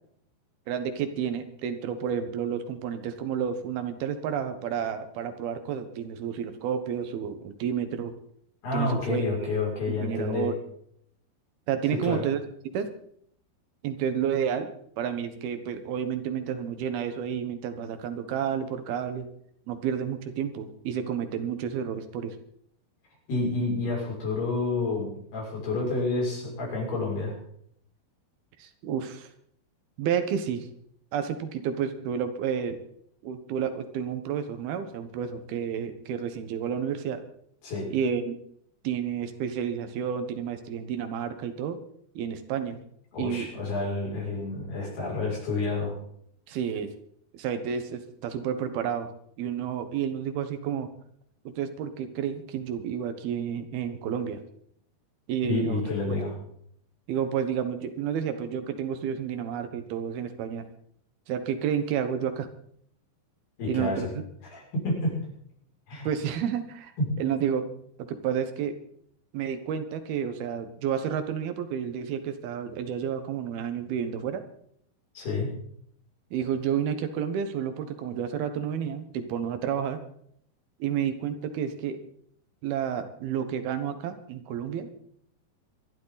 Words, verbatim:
grande que tiene dentro, por ejemplo, los componentes como los fundamentales para, para, para probar cosas. Tiene su osciloscopio, su multímetro, tiene Ah, su ok, ok, fuente, ok, su ya generador. entendí. O sea, tiene Sí, como todas claro. las cositas. Entonces, lo ideal para mí es que, pues, obviamente, mientras uno llena eso ahí, mientras va sacando cable por cable, no pierde mucho tiempo y se cometen muchos errores por eso. Y, y, y a futuro, a futuro te ves acá en Colombia. Uf, vea que sí. Hace poquito, pues, tuve, la- eh, u- tuve la- tengo un profesor nuevo, o sea, un profesor que, que recién llegó a la universidad y Sí. él tiene especialización, tiene maestría en Dinamarca y todo, y en España. Ush, o Y sea, el, el está reestudiado. sí, es- o sea, entonces está súper preparado. Y uno, y él nos dijo así como, ¿ustedes por qué creen que yo vivo aquí en, en Colombia? Y ¿Y, y qué nosotros, les pues, digo? digo, pues, digamos, yo, nos decía, pues yo que tengo estudios en Dinamarca y todos en España, o sea, ¿qué creen que hago yo acá? ¿Y Y qué nosotros, hace? pues, él nos dijo, lo que pasa es que me di cuenta que, o sea, yo hace rato no iba porque él decía que estaba, él ya lleva como nueve años viviendo afuera. Sí, Y dijo, yo vine aquí a Colombia solo porque como yo hace rato no venía, tipo no a trabajar, y me di cuenta que es que la, lo que gano acá en Colombia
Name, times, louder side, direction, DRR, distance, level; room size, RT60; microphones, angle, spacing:
voice 1, 0.7-8.1 8.7-9.3 9.9-10.5 11.7-12.4 12.7-12.9 13.8-14.7 15.0-19.3 19.7-22.4 28.6-29.3 30.0-30.7 31.1-32.8 33.2-37.2 37.9-38.4 38.8-41.8 42.1-42.8 43.2-43.5 46.5-46.9 47.3-49.1 49.4-50.9 51.5-54.4 55.3-55.8 57.1-60.6 61.3-62.5 63.6-64.1 66.0-66.9 67.2-67.7 68.0-68.8 69.3-74.4 76.3-80.0 80.8-82.0 82.6-84.9, right 8 dB, 75° right, 9 dB, 3.1 m, -30 dB
voice 2, 8.6-10.5 12.0-12.2 23.3-27.3 37.6-37.9 43.1-46.0 55.5-56.4 63.6-64.1 64.5-65.1 65.9-66.1 75.2-75.5, left 3 dB, 85° left, -3 dB, 8.6 m, -29 dB
25.5 x 11.5 x 4.1 m, 0.67 s
omnidirectional pair, 4.5 m